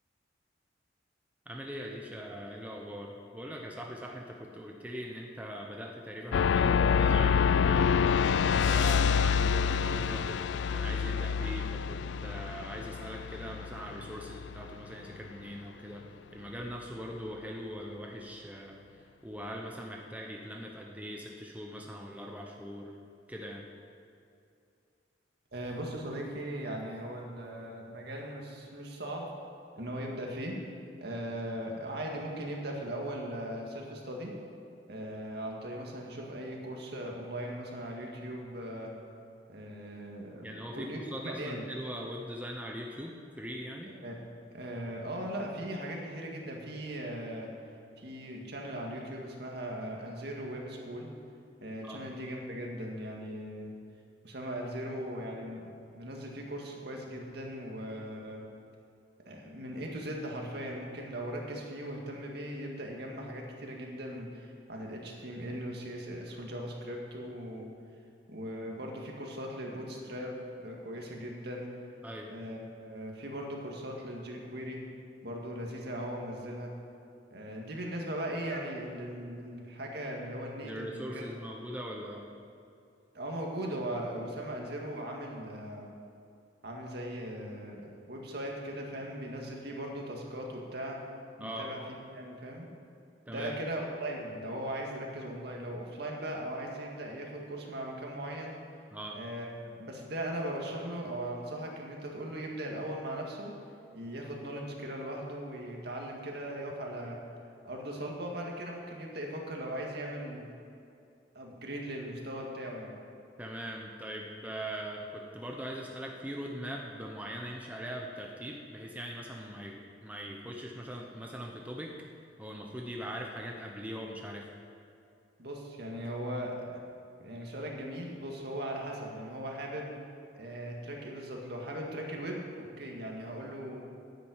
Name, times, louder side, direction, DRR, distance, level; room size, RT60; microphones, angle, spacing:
voice 1, 1.5-7.9 8.4-16.0 16.3-18.8 19.2-22.9 23.3-23.6 40.4-43.9 51.9-52.0 72.0-72.3 80.6-82.3 91.4-91.7 93.3-93.6 98.9-99.2 113.4-121.9 122.4-124.5, equal, 10° right, 0 dB, 0.9 m, -41 dB
sound 1, 6.3-14.8, left 6 dB, 75° left, 0.3 m, -27 dB
voice 2, 25.5-29.3 29.8-30.6 31.0-34.3 34.9-38.9 39.5-41.6 44.0-44.2 44.5-47.5 48.0-51.1 51.6-53.7 54.2-58.4 59.3-67.7 68.3-71.7 72.3-74.8 75.2-76.7 77.3-81.6 83.1-85.9 86.6-91.0 91.4-92.7 93.3-98.5 99.1-103.5 103.9-107.2 107.6-110.5 111.3-112.9 125.4-126.8 127.2-129.9 130.4-133.8, right 1 dB, 60° right, 0 dB, 2.0 m, -39 dB
10.0 x 7.8 x 9.1 m, 2.5 s
head